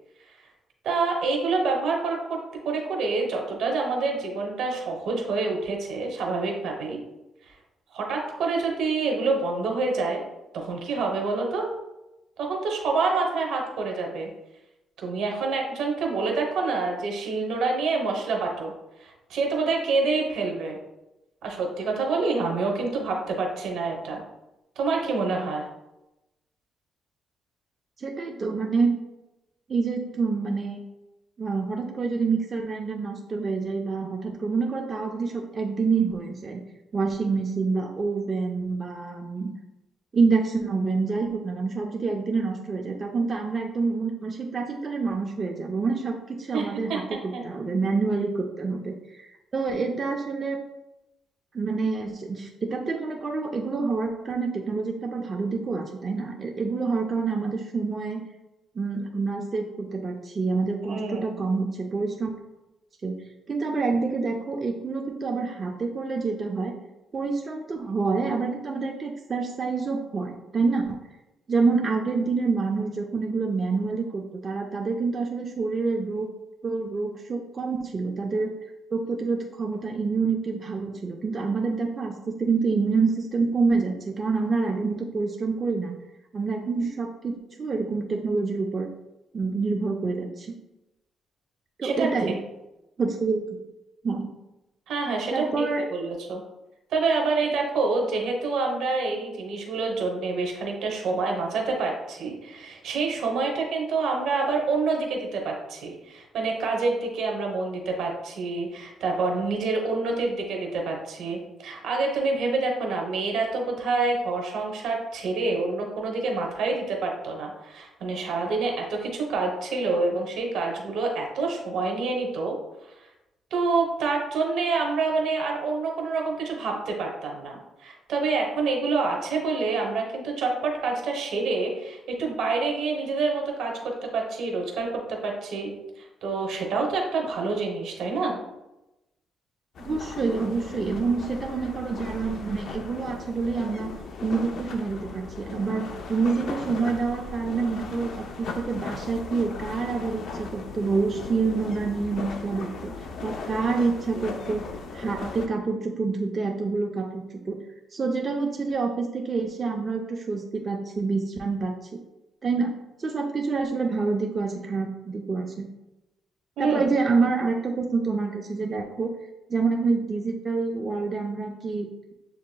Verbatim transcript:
তা এইগুলো ব্যবহার করা- করতে করে করে যতটা যে আমাদের জীবনটা সহজ হয়ে উঠেছে স্বাভাবিকভাবেই, হঠাৎ করে যদি এগুলো বন্ধ হয়ে যায়, তখন কি হবে বলো তো? তখন তো সবার মাথায় হাত পড়ে যাবে। তুমি এখন একজনকে বলে দেখো না যে শিলনোড়া নিয়ে মশলা বাটো, সে তো বোধহয় কেঁদেই ফেলবে। আর সত্যি কথা বলি, আমিও কিন্তু ভাবতে পারছি না এটা। তোমার কি মনে হয়? সেটাই তো মানে এই যে তো- মানে আহ, হঠাৎ করে যদি মিক্সার গ্রাইন্ডার নষ্ট হয়ে যায়, বা হঠাৎ করে মনে করো তাও যদি সব একদিনই হয়ে যায়, ওয়াশিং মেশিন বা ওভেন বা ইন্ডাকশন ওভেন যাই হোক না কেন, সব যদি একদিনে নষ্ট হয়ে যায়, তখন তো আমরা একদম মনে- মানে সেই প্রাচীনকালের মানুষ হয়ে যাবো, মানে সবকিছু আমাদের হাতে করতে হবে, ম্যানুয়ালি করতে হবে। তো এটা আসলে মানে এটাতে মনে করো এগুলো হওয়ার কারণে টেকনোলজির তো আবার ভালো দিকও আছে, তাই না? এ- এগুলো হওয়ার কারণে আমাদের সময় উম, আমরা সেভ করতে পারছি, আমাদের কষ্টটা হুম। কম হচ্ছে, পরিশ্রম হচ্ছে। কিন্তু আবার একদিকে দেখো, এগুলো কিন্তু আবার হাতে করলে যেটা হয়, পরিশ্রম তো হয়, আবার কিন্তু আমাদের একটা এক্সারসাইজও হয়, তাই না? যেমন আগের দিনের মানুষ যখন এগুলো ম্যানুয়ালি করতো, তারা তাদের কিন্তু আসলে শরীরের রোগ রোগ শোক কম ছিল, তাদের রোগ প্রতিরোধ ক্ষমতা, ইমিউনিটি ভালো ছিল। কিন্তু আমাদের দেখো আস্তে আস্তে কিন্তু ইমিউন সিস্টেম কমে যাচ্ছে, কারণ আমরা আর আগের মতো পরিশ্রম করি না। আমরা এখন সবকিছু এরকম টেকনোলজির উপর উম, নির্ভর করে যাচ্ছে। তো সেটা এটাই ঠিক। হচ্ছে কি- হ্যাঁ। হ্যাঁ হ্যাঁ, সেটা তারপর ঠিকই বলেছো। তবে আবার এই দেখো, যেহেতু আমরা এই জিনিসগুলোর জন্য বেশ খানিকটা সময় বাঁচাতে পারছি, সেই সময়টা কিন্তু আমরা আবার অন্য দিকে দিতে পারছি। মানে কাজের দিকে আমরা মন দিতে পারছি, তারপর নিজের উন্নতির দিকে দিতে পারছি। আগে তুমি ভেবে দেখো না, মেয়েরা তো বোধহয় ঘর সংসার ছেড়ে অন্য কোনো দিকে মাথাই দিতে পারতো না। মানে সারাদিনে এত কিছু কাজ ছিল এবং সেই কাজগুলো এত সময় নিয়ে নিত। তো তার জন্যে আমরা মানে আর অন্য কোনো রকম কিছু ভাবতে পারতাম না। তবে এখন এগুলো আছে বলে আমরা কিন্তু চটপট কাজটা সেরে একটু বাইরে গিয়ে নিজেদের মতো কাজ করতে পারছি, রোজগার করতে পারছি। তো সেটাও তো একটা ভালো জিনিস, তাই না? অবশ্যই অবশ্যই, এবং সেটা মনে করো যারা মানে এগুলো আছে বলেই আমরা অন্যদিকে সময় দিতে পারছি। আবার অন্যদিকে সময় দেওয়ার কারণে মনে করো অফিস থেকে বাসায় ফিরে কার আবার ইচ্ছা করতো বলো শিল নোড়া নিয়ে মশলা বাটতে, বা কার ইচ্ছা করতো হাতে কাপড় চোপড় ধুতে, এতগুলো কাপড় চোপড়। সো যেটা হচ্ছে যে অফিস থেকে এসে আমরা একটু স্বস্তি পাচ্ছি, বিশ্রাম পাচ্ছি, তাই না? তো সবকিছুর আসলে ভালো দিকও আছে, খারাপ দিকও আছে। তারপর হুম। এই যে আমার আরেকটা প্রশ্ন তোমার কাছে, যে দেখো যেমন এখন ডিজিটাল ওয়ার্ল্ডে আমরা কি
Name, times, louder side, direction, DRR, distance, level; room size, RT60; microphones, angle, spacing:
voice 1, 0.8-2.4 2.6-7.0 7.9-10.2 10.5-11.7 12.4-14.3 15.0-18.7 19.0-20.8 21.4-24.2 24.8-25.7 46.5-47.0 47.3-47.4 60.9-61.4 91.8-92.1 94.9-95.6 95.9-96.4 96.9-122.6 123.5-135.7 136.0-138.4 153.5-153.6 154.1-154.2 166.6-166.8, right 3 dB, 75° right, 1 dB, 1.0 m, -27 dB
voice 2, 28.0-29.0 29.7-30.8 31.4-36.6 36.9-39.5 40.1-50.6 51.5-58.2 58.8-62.3 63.0-63.1 63.5-66.8 67.1-71.0 71.5-76.3 76.6-86.0 86.3-88.9 89.3-90.6 91.8-92.4 93.0-93.6 94.0-94.3 95.3-95.9 139.8-143.9 144.2-154.7 154.9-157.6 157.9-161.9 162.4-162.7 163.0-165.7 166.6-169.1 169.5-172.1, right 4 dB, 35° right, 1 dB, 0.5 m, -27 dB
sound 1, 139.7-155.5, left 4 dB, 65° left, 0.5 m, -37 dB
7.1 x 2.9 x 2.2 m, 0.96 s
cardioid pair, 90°, 0 cm